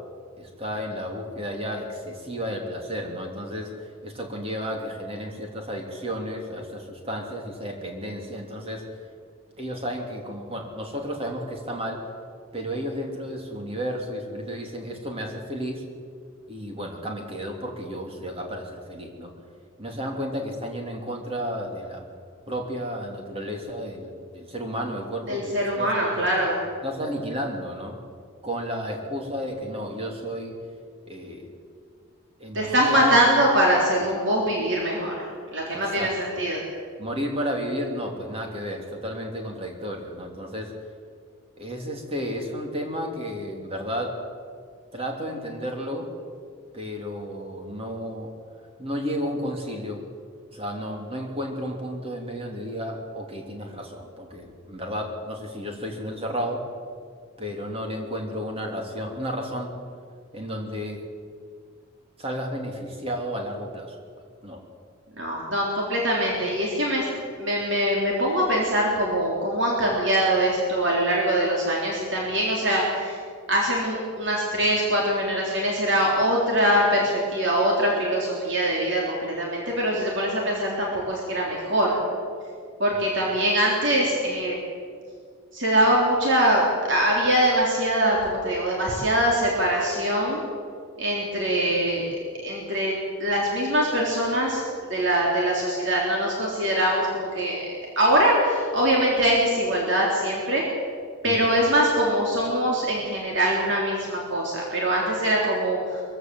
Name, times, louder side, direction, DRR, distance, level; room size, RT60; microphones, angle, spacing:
voice 1, 0.4-8.9 9.6-12.0 12.5-15.8 16.5-19.3 19.8-22.0 22.5-25.9 26.8-28.0 28.4-30.5 31.1-31.6 32.4-33.2 35.8-36.2 37.0-40.7 41.6-44.2 44.9-46.1 46.7-48.3 48.8-50.0 50.5-56.6 57.4-59.7 60.3-61.0 62.2-64.0 64.4-64.6 82.9-83.1 101.2-101.4, equal, 30° right, 1 dB, 3.1 m, -32 dB
voice 2, 25.3-26.6 32.5-35.3 35.5-36.6 65.2-73.2 73.5-82.0 82.8-84.5 85.5-90.4 91.0-92.2 92.4-92.9 93.2-94.6 94.9-100.6 101.2-106.0, right 1 dB, 60° right, -3 dB, 3.8 m, -23 dB
23.0 x 15.5 x 7.9 m, 2.1 s
head